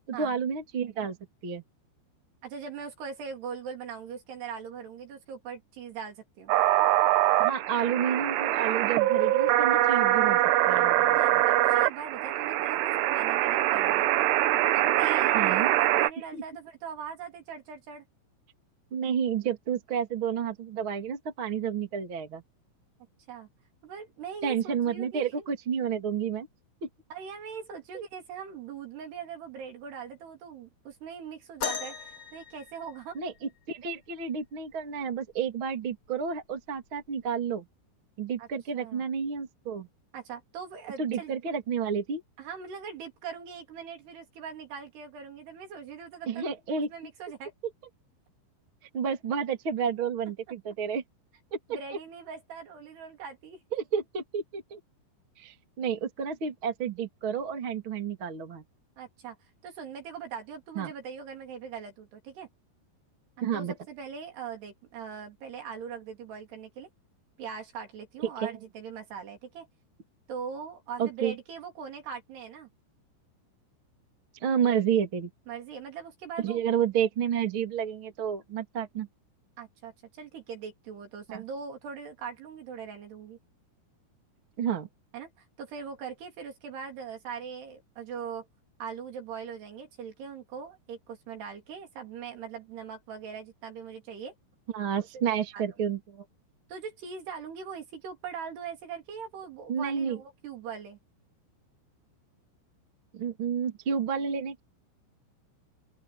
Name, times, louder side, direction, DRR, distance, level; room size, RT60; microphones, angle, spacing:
voice 1, 0.1-1.2 1.4-1.6 7.4-10.4 10.7-11.4 15.3-15.7 16.3-16.4 18.9-22.4 24.4-26.5 27.9-28.0 33.1-37.6 38.2-39.9 41.0-42.2 46.3-46.9 48.9-51.0 51.5-51.6 53.7-54.8 55.4-58.6 60.7-60.9 63.4-63.7 68.4-68.5 71.0-71.3 74.4-75.3 76.4-79.1 81.3-81.4 84.6-84.9 94.7-96.2 99.7-100.2 103.1-104.6, right 7 dB, 30° right, 2.9 m, -30 dB
voice 2, 2.4-6.5 10.1-10.4 11.2-14.1 14.7-18.1 23.3-23.5 23.8-25.5 27.1-33.2 38.4-38.5 38.8-39.0 40.1-41.3 42.4-46.5 46.9-47.5 51.7-53.6 59.0-59.4 59.6-62.5 63.4-66.9 67.4-69.7 70.3-72.7 75.5-76.6 79.6-83.4 85.1-88.5 88.8-94.3 95.0-95.1 95.5-95.7 96.7-101.0, right 6 dB, 60° right, 5.0 m, -41 dB
sound 1, 6.5-16.1, right 14 dB, 75° right, 2.6 m, -23 dB
sound 2, 31.6-33.5 35.2-35.3 36.1-36.3 37.2-37.3, left 6 dB, 40° left, 2.4 m, -37 dB
open air
omnidirectional pair, 5.7 m